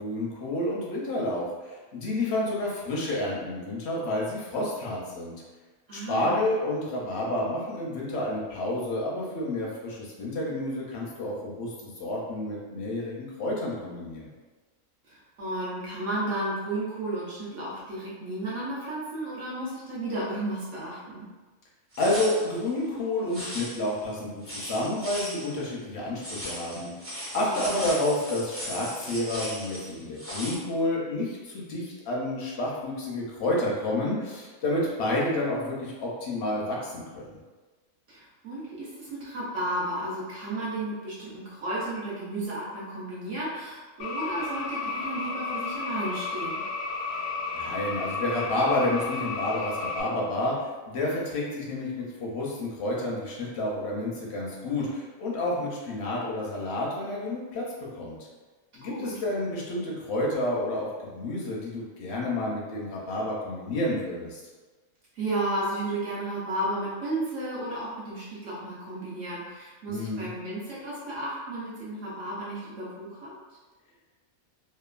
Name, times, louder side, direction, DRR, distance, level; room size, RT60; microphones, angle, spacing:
voice 1, 0.0-5.3 5.9-14.3 22.0-26.9 27.3-37.4 47.5-57.7 58.0-58.2 58.7-64.4 69.9-70.3, left 1 dB, 60° left, -4 dB, 0.7 m, -30 dB
voice 2, 5.9-6.4 15.0-21.3 27.4-27.9 38.1-46.6 58.9-59.2 65.1-73.4, right 1 dB, 65° right, -7 dB, 0.9 m, -33 dB
sound 1, 21.9-22.7 23.3-24.1 24.4-25.6 26.2-30.6, equal, 20° right, 0.4 m, -37 dB
sound 2, 44.0-50.0, left 4 dB, 85° left, 1.0 m, -33 dB
2.9 x 2.3 x 2.3 m, 1.3 s
omnidirectional pair, 1.5 m